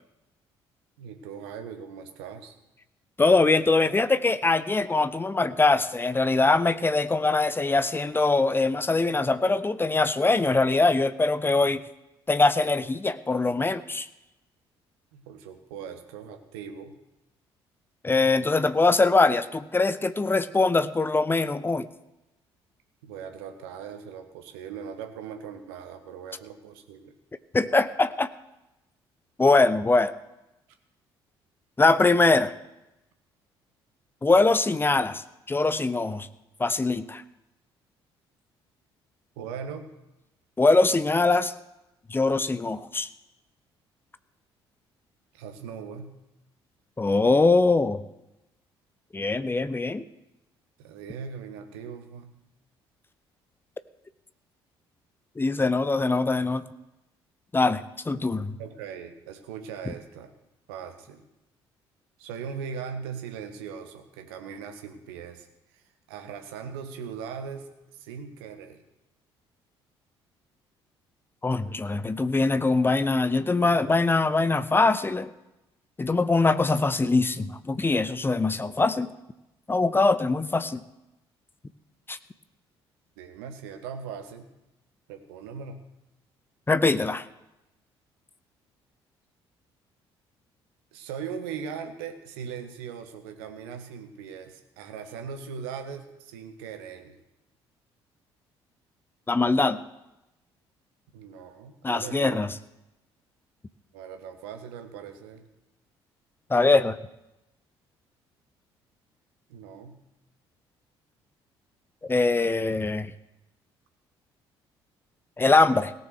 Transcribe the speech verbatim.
¿Y tú, Jaime, cómo estás? Todo bien, todo bien. Fíjate que ayer cuando tú me marcaste, en realidad me quedé con ganas de seguir haciendo eh, más adivinanzas, pero tú tenías sueño en realidad. Yo espero que hoy tengas energía, por lo menos. Por supuesto, activo. Eh, entonces te puedo hacer varias. ¿Tú crees que tú respondas por lo menos hoy? Voy a tratar de hacer lo posible. No te prometo nada, pero voy a hacer lo posible. Bueno, bueno. La primera, vuelo sin alas, lloro sin ojos. Facilita. Bueno, Vuelo sin alas, lloro sin ojos. las nubes. Oh, bien, bien, bien. Te dije que vine activo, fue. Sí, se nota, se nota, se nota. Dale, es tu turno. Ok, escucha esta. Fácil. Soy un gigante silencioso que camina sin pies, arrasando ciudades sin querer. Concho, es que tú vienes con vaina, yo te ma- vaina, vaina fáciles y tú me pones una cosa facilísima. Porque eso, eso es demasiado fácil. No, busca otra, muy fácil. Dime si es tan fácil. Respóndemelo. Repítela. Soy un gigante silencioso que camina sin pies, arrasando ciudades sin querer. La maldad, No, las guerras, no era tan fácil al parecer. la guerra. No, Eh, el hambre.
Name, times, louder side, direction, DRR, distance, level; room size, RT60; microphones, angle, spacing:
voice 1, 1.0-2.5 15.1-17.0 23.0-27.1 39.4-39.9 45.3-46.2 50.8-52.4 58.6-60.3 60.7-61.2 62.2-65.5 65.7-67.7 67.9-68.8 73.6-73.7 83.2-84.5 85.1-85.8 90.9-97.2 101.1-102.4 103.9-105.5 109.5-110.0, right 7 dB, 65° right, 7 dB, 1.3 m, -39 dB
voice 2, 3.2-11.8 12.3-14.1 18.0-21.9 27.5-28.3 29.4-30.1 31.8-32.5 34.2-35.2 35.5-36.3 36.6-37.2 40.6-41.5 42.1-43.1 47.0-48.0 49.1-50.0 55.4-56.6 57.5-58.6 71.4-75.3 76.0-79.1 79.7-80.8 82.1-82.2 86.7-87.2 99.3-99.8 101.8-102.5 106.5-107.0 112.1-113.1 115.4-115.9, left 3 dB, 15° left, 14 dB, 0.8 m, -22 dB
17.5 x 7.1 x 6.5 m, 0.94 s
figure-of-eight pair, 50°, 14 cm